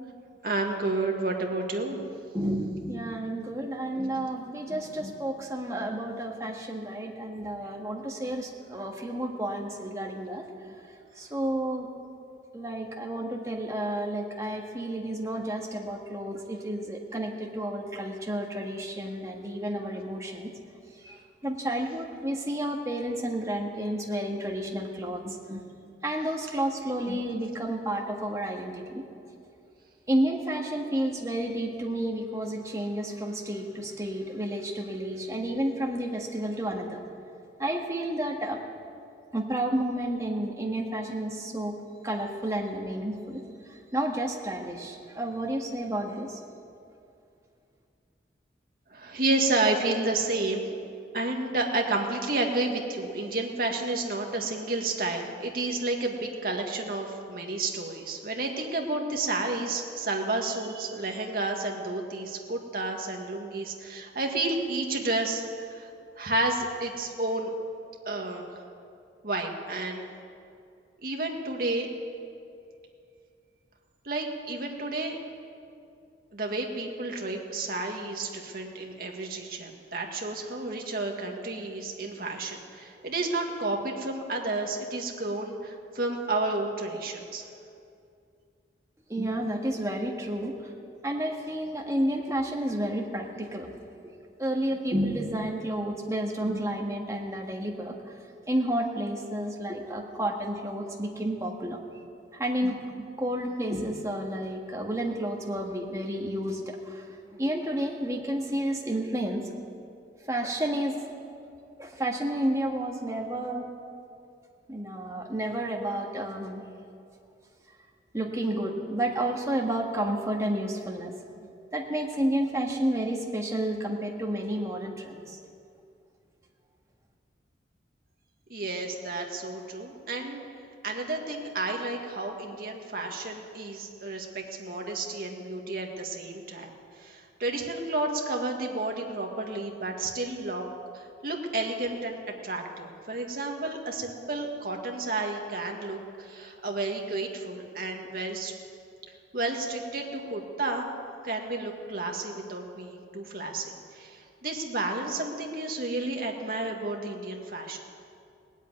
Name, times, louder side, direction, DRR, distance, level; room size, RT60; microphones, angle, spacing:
voice 1, 0.4-2.0 48.9-50.7 51.1-65.4 65.7-65.9 66.1-67.7 68.0-68.5 69.2-70.1 71.0-71.9 74.0-75.2 76.3-87.4 128.5-130.4 130.8-140.6 140.9-148.5 149.3-150.9 151.2-157.8, right 2 dB, 50° right, 2 dB, 1.7 m, -31 dB
voice 2, 2.3-10.7 11.2-11.9 12.5-20.5 21.0-21.1 21.4-25.6 26.0-29.0 30.1-37.0 37.6-38.6 39.3-41.7 42.0-43.4 43.7-46.3 89.1-90.5 91.0-93.7 94.0-94.1 94.4-97.9 98.5-101.8 102.3-109.4 110.3-111.0 111.8-113.6 114.7-116.6 118.1-121.1 121.7-125.4, right 1 dB, 15° right, 0 dB, 1.5 m, -31 dB
18.0 x 8.2 x 9.4 m, 2.5 s
head